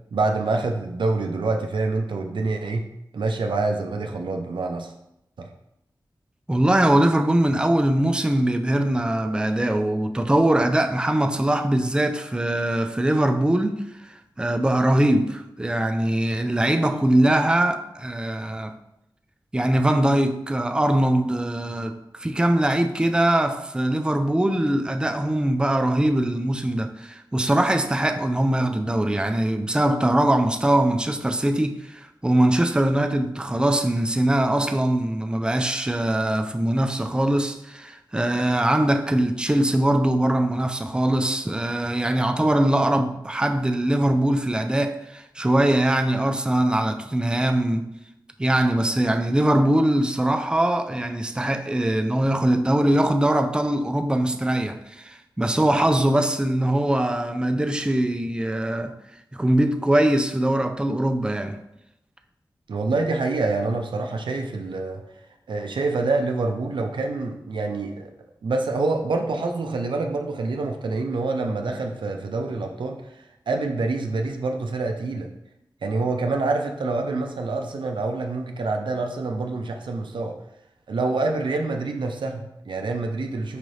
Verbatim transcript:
بعد ما اخد الدوري دلوقتي، فاهم انت، والدنيا ايه ماشيه معايا زبادي خلاط بمعنى صح. والله هو ليفربول من اول الموسم بيبهرنا بادائه وتطور اداء محمد صلاح بالذات في في ليفربول. آه، بقى رهيب. يعني اللعيبه كلها، آه، يعني فان دايك، آه، ارنولد، آه، في كام لعيب كده في ليفربول ادائهم بقى رهيب الموسم ده. والصراحه يستحقوا ان هم ياخدوا الدوري يعني بسبب تراجع مستوى مانشستر سيتي. ومانشستر يونايتد خلاص نسيناه اصلا، ما بقاش آه، في المنافسه خالص. آه، عندك تشيلسي برضو بره المنافسه خالص. آه، يعني يعتبر اللي اقرب حد ليفربول في الاداء شويه يعني ارسنال على توتنهام. يعني بس يعني ليفربول الصراحة يعني يستحق ان هو ياخد الدوري وياخد دوري ابطال اوروبا مستريح. بس هو حظه بس ان هو ما قدرش ي- يكون بيت كويس في دوري ابطال اوروبا يعني. والله دي حقيقة، يعني أنا بصراحة شايف ال آه، شايف أداء ليفربول لو كان يعني، بس هو برضه حظه، خلي بالك برضه، خلينا مقتنعين إن هو لما دخل في في دوري الأبطال قابل باريس. باريس برضه فرقة تقيلة. يعني هو كمان عارف أنت، لو قابل مثلا الأرسنال أقول لك ممكن كان عدى الأرسنال برضه مش أحسن مستوى. لو قابل ريال مدريد نفسها، يعني ريال مدريد اللي شوف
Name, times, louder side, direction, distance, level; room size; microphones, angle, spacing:
voice 1, 0.1-2.8 3.1-4.9 5.4-5.5 62.7-65.0 65.5-68.1 68.4-73.0 73.5-75.3 75.8-80.4 80.9-83.6, right 3 dB, 85° right, 0.4 m, -26 dB
voice 2, 6.5-18.8 19.5-47.8 48.4-58.9 59.3-61.6, right 1 dB, 10° right, 0.3 m, -22 dB
4.8 x 2.6 x 3.1 m
wide cardioid pair, 60°, 8 cm